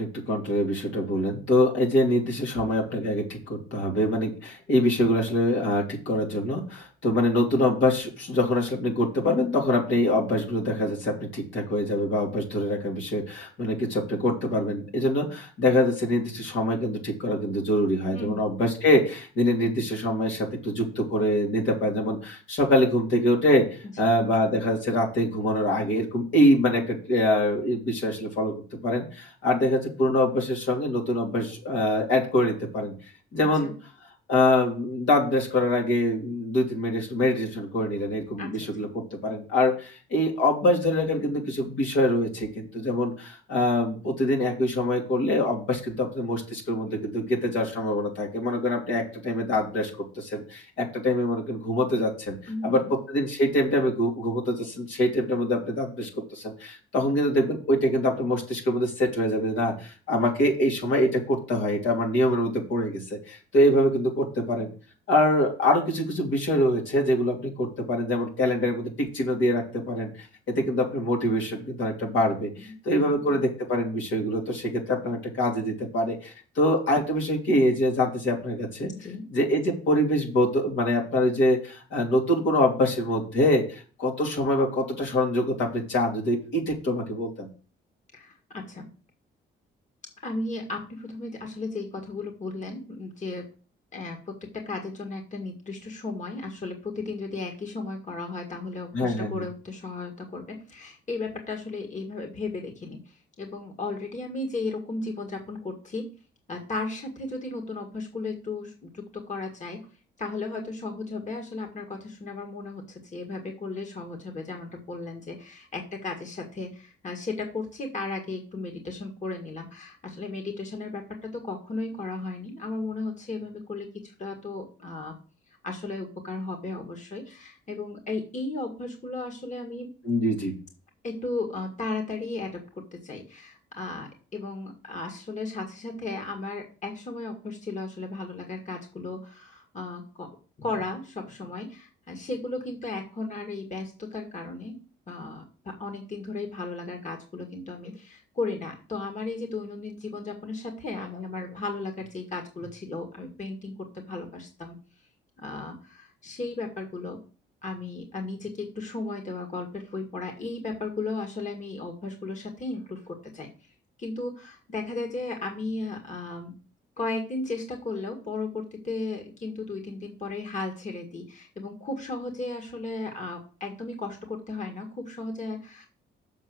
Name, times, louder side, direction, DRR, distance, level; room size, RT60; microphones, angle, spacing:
voice 1, 0.0-28.5 28.8-32.9 33.3-33.7 34.3-49.9 50.2-52.3 52.6-64.7 65.1-72.5 72.8-78.9 79.3-87.5 98.9-99.4 130.0-130.5, left 1 dB, 75° left, 0 dB, 2.9 m, -24 dB
voice 2, 18.1-18.5 24.0-24.1 33.6-33.7 38.4-38.7 52.5-52.9 72.7-73.4 78.9-79.3 88.1-88.9 90.2-93.5 93.9-106.1 106.5-109.9 110.2-125.2 125.6-129.9 131.0-140.3 140.6-144.8 145.1-154.8 155.4-157.2 157.6-163.5 164.0-166.5 167.0-175.9, left 3 dB, 40° left, 3 dB, 1.9 m, -35 dB
7.2 x 5.7 x 6.5 m, 0.37 s
cardioid pair, 90°, 20 cm